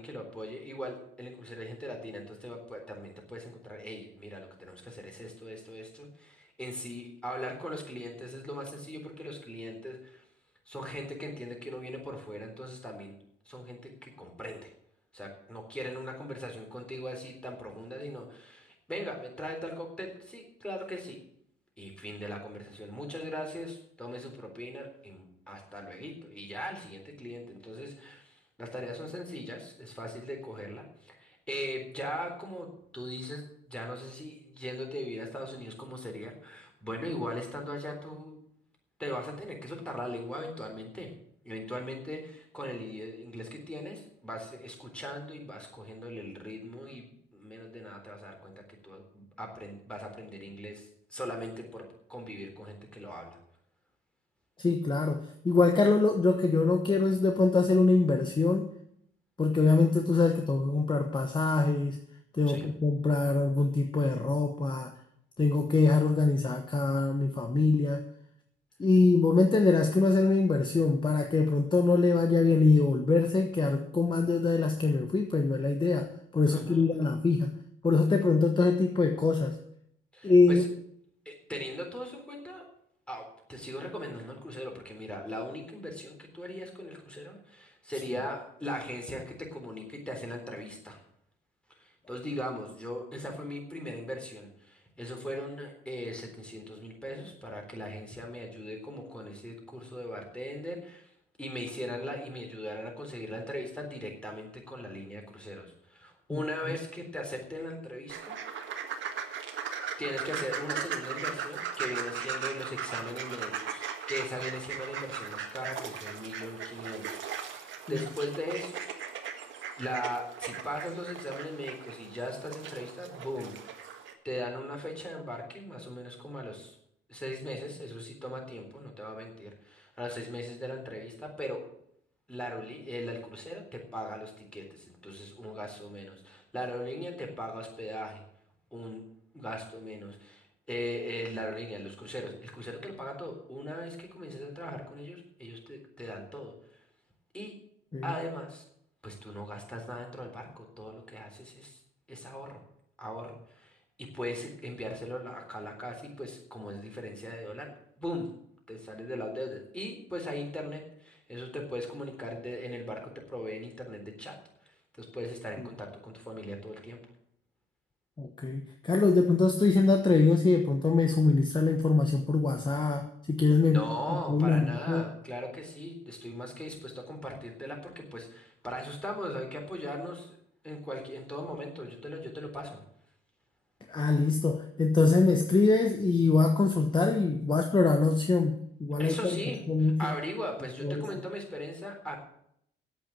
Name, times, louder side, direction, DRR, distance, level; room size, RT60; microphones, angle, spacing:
voice 1, 0.0-10.2 10.7-13.1 13.5-14.7 15.1-21.2 21.8-38.4 39.0-41.1 41.4-48.5 48.8-53.4 62.5-62.7 76.5-76.8 80.1-80.7 81.3-82.6 83.1-91.0 91.8-101.1 101.4-108.4 110.0-118.8 119.8-123.6 124.2-126.8 127.1-131.6 132.3-138.2 138.7-139.0 139.3-146.5 147.3-147.5 148.0-148.6 149.0-151.8 152.1-152.6 153.0-157.7 158.0-158.3 158.7-167.0 173.7-180.4 180.6-182.8 189.0-192.2, left 1 dB, 5° left, 2 dB, 3.8 m, -40 dB
voice 2, 54.6-58.7 59.4-62.0 62.3-64.9 65.4-68.0 68.8-77.5 77.8-79.6 80.2-80.7 106.3-106.4 117.9-118.0 147.9-148.1 168.2-175.0 183.9-189.4 189.7-190.1 190.8-191.0, left 3 dB, 25° left, 7 dB, 1.1 m, -24 dB
sound 1, 108.1-124.1, right 7 dB, 70° right, 1.8 m, -38 dB
9.1 x 8.3 x 9.0 m, 0.70 s
cardioid pair, 105°, 20 cm